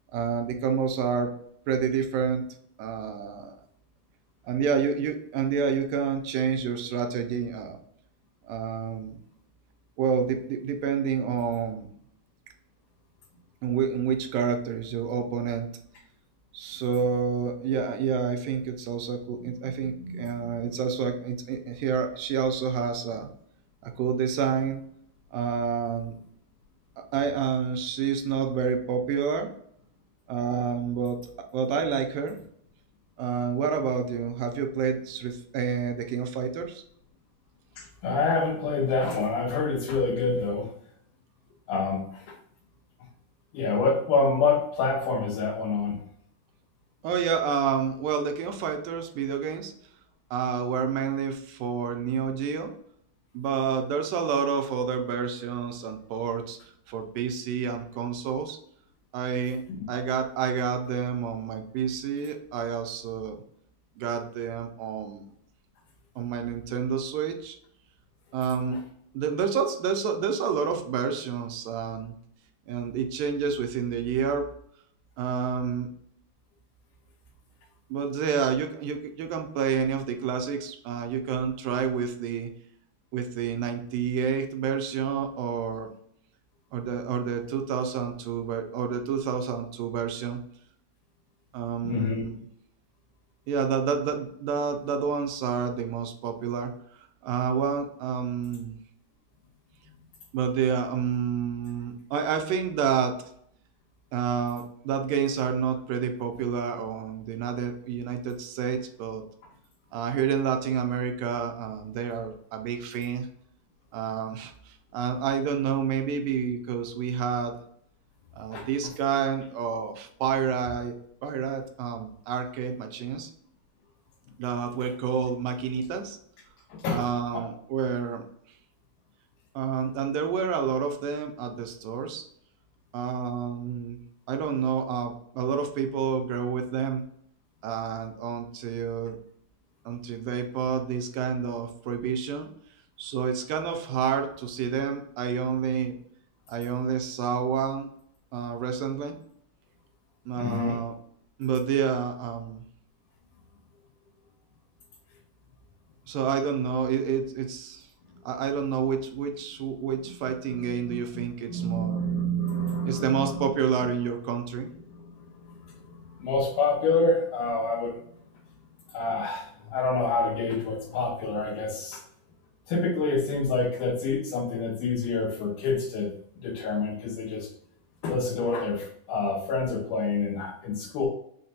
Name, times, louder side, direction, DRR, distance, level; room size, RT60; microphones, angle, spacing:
voice 1, 0.1-1.3 1.7-2.5 2.8-3.6 4.4-7.8 8.4-9.2 10.0-11.9 13.6-15.7 16.5-23.3 23.8-24.8 25.3-26.2 27.0-29.5 30.3-31.2 31.5-32.4 33.2-36.8 47.0-49.7 50.3-52.7 53.3-56.6 56.9-58.6 59.1-63.4 64.0-65.3 66.2-67.6 68.3-68.8 69.1-72.1 72.7-74.5 75.2-75.9 77.9-82.5 83.1-85.9 86.7-90.4 91.5-92.4 93.5-96.7 97.2-98.8 100.3-103.1 104.1-109.2 109.9-113.3 113.9-117.6 118.4-120.9 121.2-123.3 124.4-126.2 126.9-128.2 129.6-132.3 132.9-134.0 134.3-137.1 137.6-139.2 139.9-142.5 143.0-145.9 146.5-147.9 148.3-149.2 150.3-151.0 151.4-152.6 156.1-157.9 158.2-162.0 162.8-164.7, right 7 dB, 80° right, 5 dB, 2.1 m, -29 dB
voice 2, 19.7-20.7 37.8-40.7 41.7-42.3 43.5-46.0 59.9-60.0 68.7-68.8 91.8-92.3 118.5-118.6 124.8-124.9 126.7-127.0 150.4-150.8 160.0-160.1 160.5-161.0 161.5-163.5 164.9-168.0 168.9-172.0 172.7-176.1 176.4-177.5 178.0-181.1, left 3 dB, 85° left, -3 dB, 2.5 m, -27 dB
6.3 x 2.2 x 2.7 m, 0.68 s
omnidirectional pair, 4.1 m